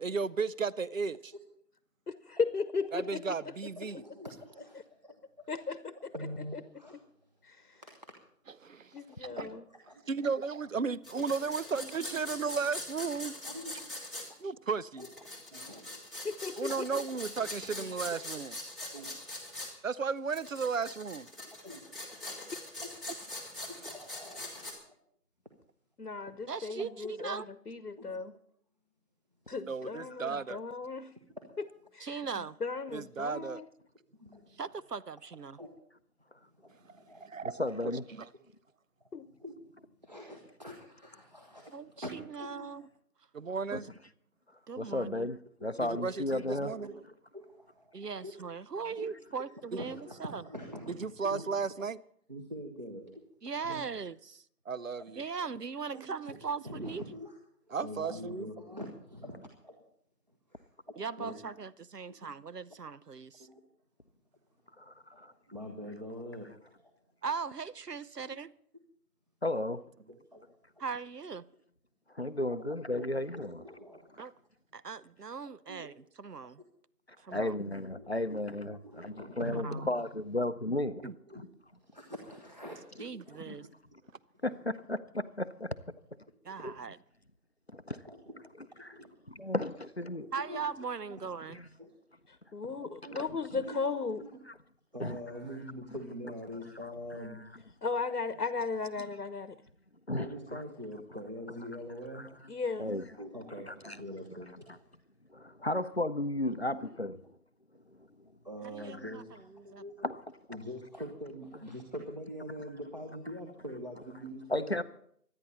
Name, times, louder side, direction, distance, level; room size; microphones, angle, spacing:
voice 1, 0.0-1.3 2.9-4.0 8.6-8.9 9.2-9.3 10.1-13.4 14.4-15.1 16.6-18.6 19.8-21.3 29.7-30.6 32.9-33.6 36.9-37.9 43.3-43.9 46.0-46.9 51.0-52.0 54.7-55.2 57.7-58.5, right 5 dB, 55° right, 0.6 m, -34 dB
voice 2, 2.1-3.7 5.5-6.1 7.4-7.8 8.9-9.6 16.2-16.9 26.0-28.4 29.5-31.1 31.9-33.6 39.1-39.3 92.3-94.2 97.8-99.6 102.5-102.9, left 4 dB, 75° left, 1.2 m, -36 dB
voice 3, 3.8-5.6 6.1-7.0 7.7-8.0 9.3-10.0 11.7-12.4 13.4-14.0 15.0-15.1 15.5-16.1 16.5-17.0 17.8-17.9 18.9-19.1 21.6-21.8 22.1-22.2 22.8-22.9 23.8-24.9 28.0-28.2 31.4-31.5 32.3-32.4 33.3-33.5 34.1-34.6 35.6-35.7 36.5-37.3 39.4-42.1 42.4-42.9 43.7-43.8 45.6-45.7 46.5-46.9 47.3-48.3 48.9-49.1 49.8-50.9 51.2-51.6 52.3-53.2 53.6-54.1 55.4-55.5 55.9-56.4 56.6-57.4 57.8-59.3 59.6-59.8 60.5-60.6 61.2-61.4 63.4-63.6 65.1-66.9 68.2-68.4 70.1-70.8 72.4-73.2 73.6-74.1 75.7-75.9 78.0-78.3 78.7-79.8 81.0-83.7 88.0-89.2 90.1-90.7 91.8-91.9 92.8-94.3 94.9-97.6 100.1-102.9 103.2-104.8 105.6-105.7 106.5-106.9 108.2-110.0 110.5-114.8, equal, 30° right, 1.4 m, -45 dB
sound 1, 11.0-14.3 15.0-19.7 20.3-24.7, left 1 dB, ahead, 1.0 m, -43 dB
voice 4, 26.5-27.5 32.0-32.6 34.5-35.6 41.7-42.9 43.7-43.8 44.7-45.3 47.9-50.4 53.4-54.4 55.2-57.0 61.0-63.5 67.2-68.5 70.8-71.4 74.2-74.3 74.7-76.6 77.2-77.5 79.5-79.9 81.0-81.1 83.0-83.7 86.4-87.0 90.3-91.6 108.6-109.2 109.5-109.8, right 5 dB, 75° right, 0.9 m, -39 dB
voice 5, 37.4-38.0 44.8-46.7 64.8-65.3 69.4-69.8 72.2-73.6 77.3-81.0 81.4-81.5 83.5-83.6 84.4-84.5 84.9-85.7 86.6-86.7 87.7-88.0 88.8-88.9 89.3-90.3 91.5-91.7 93.1-93.2 93.5-93.6 94.5-94.6 95.0-95.2 96.8-96.9 100.1-100.6 102.1-102.3 102.8-103.1 103.7-104.0 105.3-107.2 110.0-110.2 114.5-114.8, left 1 dB, 40° left, 0.7 m, -34 dB
25.0 x 9.9 x 4.3 m
figure-of-eight pair, 170°, 47 cm